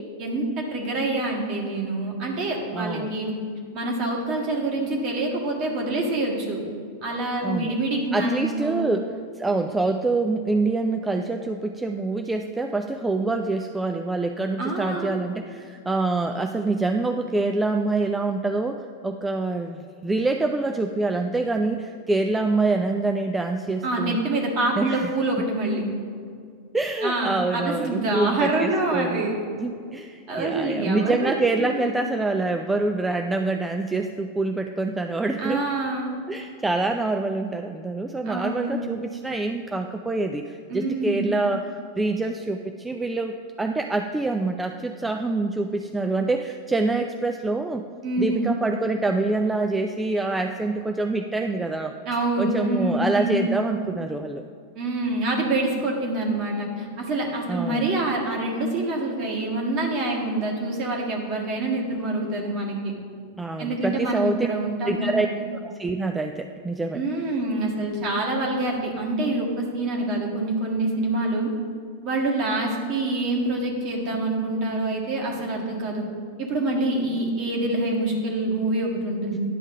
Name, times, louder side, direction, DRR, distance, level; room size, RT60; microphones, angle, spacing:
voice 1, 0.2-3.4 3.7-6.6 7.0-8.9 14.6-15.2 23.8-25.8 27.0-29.4 30.3-32.1 35.4-36.2 38.3-38.9 40.7-41.4 48.0-48.6 52.1-53.5 54.8-62.8 63.6-65.2 66.9-71.5 72.0-76.0 76.4-79.4, right 2 dB, 40° right, -1 dB, 1.7 m, -26 dB
voice 2, 2.7-3.2 7.4-7.8 8.1-9.1 9.4-24.2 24.8-25.1 26.7-29.3 29.6-35.6 36.3-47.8 48.2-51.9 52.4-54.4 57.5-57.9 63.4-64.5 64.9-65.3 65.6-67.0 79.3-79.4, right 3 dB, 10° right, 4 dB, 0.3 m, -26 dB
10.0 x 3.6 x 6.5 m, 2.3 s
figure-of-eight pair, 90°, 0 cm